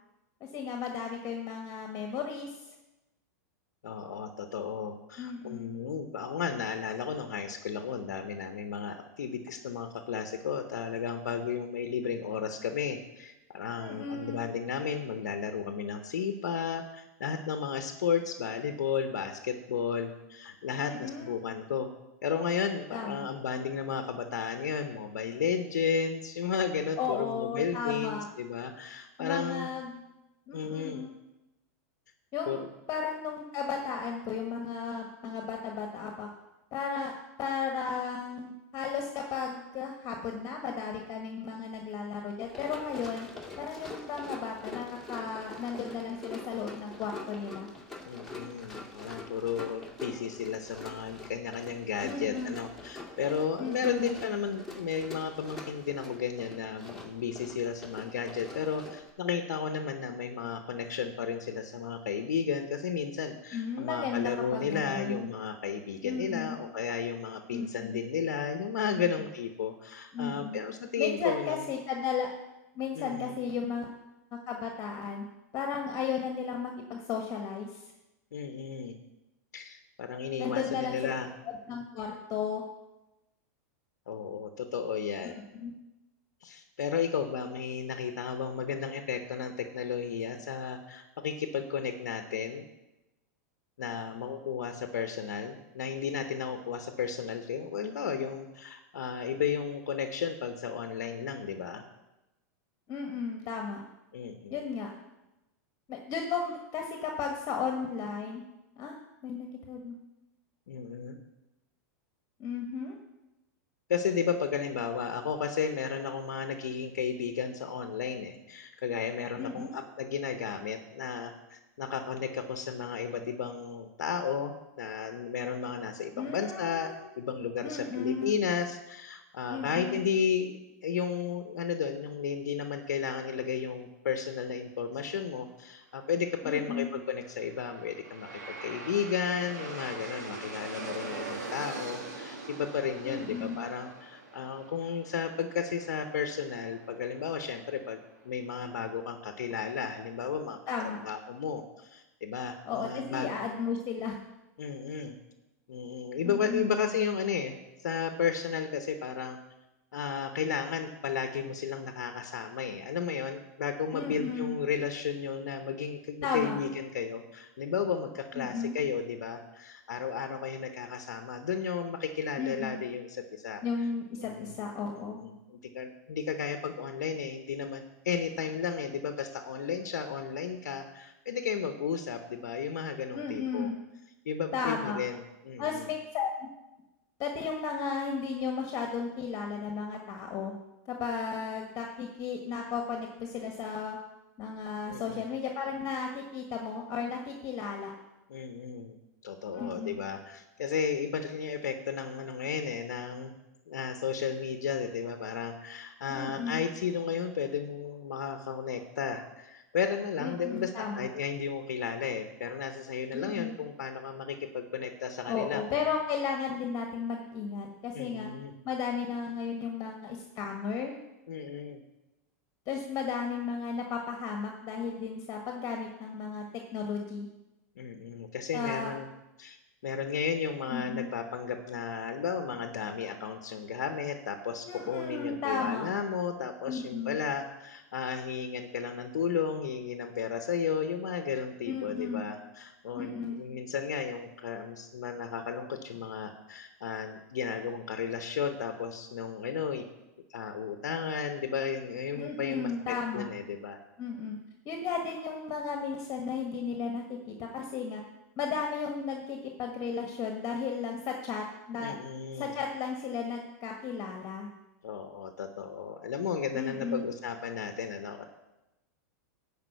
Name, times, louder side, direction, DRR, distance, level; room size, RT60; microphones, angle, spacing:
voice 1, 0.4-2.7 5.2-5.7 13.8-14.4 20.8-21.3 22.9-23.2 27.0-28.3 29.2-30.0 30.5-31.1 32.3-36.3 36.7-37.1 37.4-43.3 43.6-47.7 52.0-52.6 53.6-54.1 63.5-65.3 66.0-66.6 67.5-68.0 69.0-69.1 70.1-70.6 71.0-72.3 72.7-73.9 74.5-75.2 75.5-77.9 80.4-81.1 81.7-82.6 85.5-85.7 102.9-103.9 104.5-105.0 105.9-108.4 108.8-109.0 109.2-110.0 112.4-113.0 119.4-119.7 126.1-127.1 127.6-128.3 129.5-130.0 136.4-136.9 143.0-143.6 150.7-151.0 152.7-154.2 156.2-156.7 163.9-164.5 166.2-166.6 168.3-168.8 172.4-172.8 173.6-175.2 183.1-183.8 184.5-185.0 185.6-186.5 187.2-190.5 190.9-194.0 194.4-197.9 199.5-200.0 206.1-206.6 210.2-211.0 213.1-213.5 215.3-218.3 218.6-220.9 222.7-226.4 226.7-227.3 228.5-229.0 230.7-231.1 234.6-235.9 236.6-237.2 241.6-242.2 242.9-243.4 252.2-253.3 254.0-254.4 254.6-258.0 258.4-262.0 262.4-264.5 266.5-267.0, left 6 dB, 40° left, 3 dB, 1.4 m, -34 dB
voice 2, 3.8-21.9 22.2-29.7 30.5-31.1 32.5-32.7 48.0-71.6 72.9-73.4 78.3-79.0 79.5-81.3 84.1-85.4 86.4-92.6 93.8-101.8 104.1-104.6 110.7-111.2 113.9-150.6 150.8-153.3 154.6-155.2 155.7-157.5 157.8-159.4 159.9-173.6 174.2-174.6 174.9-183.7 184.3-185.9 194.9-195.2 198.3-198.9 199.2-203.3 203.7-215.8 217.9-218.5 221.3-221.8 227.8-229.1 229.4-229.6 229.8-249.8 250.3-252.7 253.1-253.8 261.8-262.5 264.8-268.2, left 7 dB, 80° left, 7 dB, 0.8 m, -33 dB
Run, 42.4-59.1, left 3 dB, ahead, 2.3 m, -45 dB
Aircraft, 137.2-148.3, right 3 dB, 85° right, 2.4 m, -43 dB
11.0 x 5.1 x 8.0 m, 0.98 s
hypercardioid pair, 110°, 9 cm